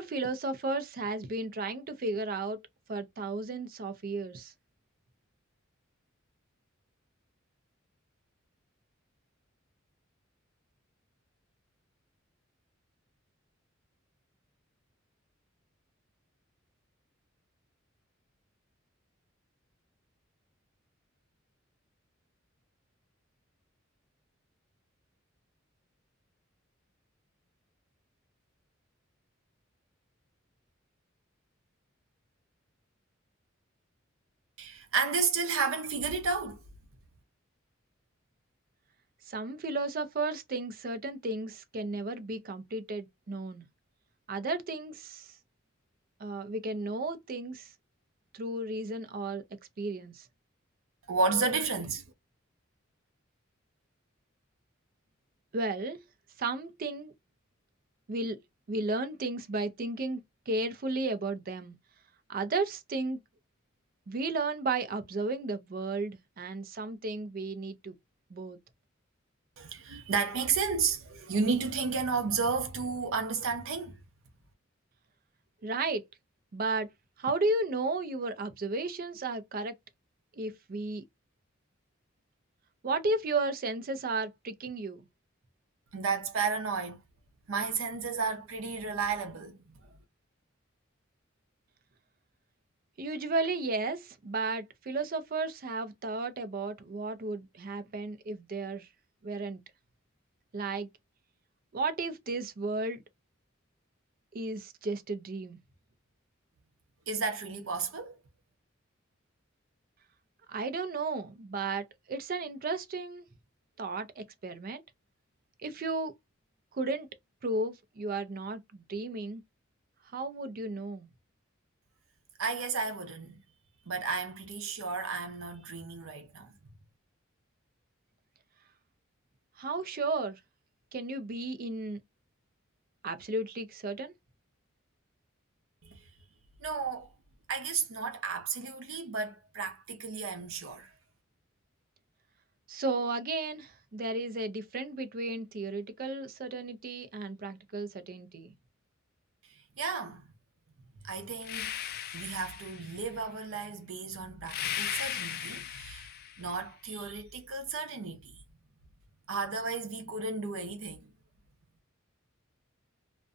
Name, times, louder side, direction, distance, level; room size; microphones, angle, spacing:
voice 1, 0.0-2.6 2.9-4.5 39.3-43.7 44.3-45.3 46.2-47.7 48.3-49.4 49.8-50.3 55.5-56.0 56.4-57.1 58.1-58.4 58.7-61.7 62.3-63.2 64.1-67.9 68.3-68.6 75.6-76.0 76.5-76.9 77.2-79.8 80.3-81.0 82.8-85.0 93.0-98.9 99.2-99.6 100.5-100.9 101.7-103.0 104.3-105.6 110.5-113.2 113.8-114.8 115.6-116.1 116.7-117.1 117.4-119.4 120.1-121.1 129.6-130.4 130.9-132.0 133.0-134.1 142.7-148.5, right 3 dB, 45° right, 0.5 m, -34 dB
voice 2, 34.6-36.6 51.1-52.0 69.6-74.0 85.9-87.0 87.5-90.0 107.1-108.2 122.4-123.4 123.9-126.5 135.8-136.0 136.6-137.1 137.5-140.9 149.8-150.3 151.0-151.7 152.1-156.1 156.4-158.3 159.3-161.1, right 4 dB, 90° right, 0.6 m, -32 dB
sound 1, 151.4-153.1 154.5-156.5, left 10 dB, 50° left, 0.3 m, -37 dB
2.5 x 2.1 x 2.4 m
head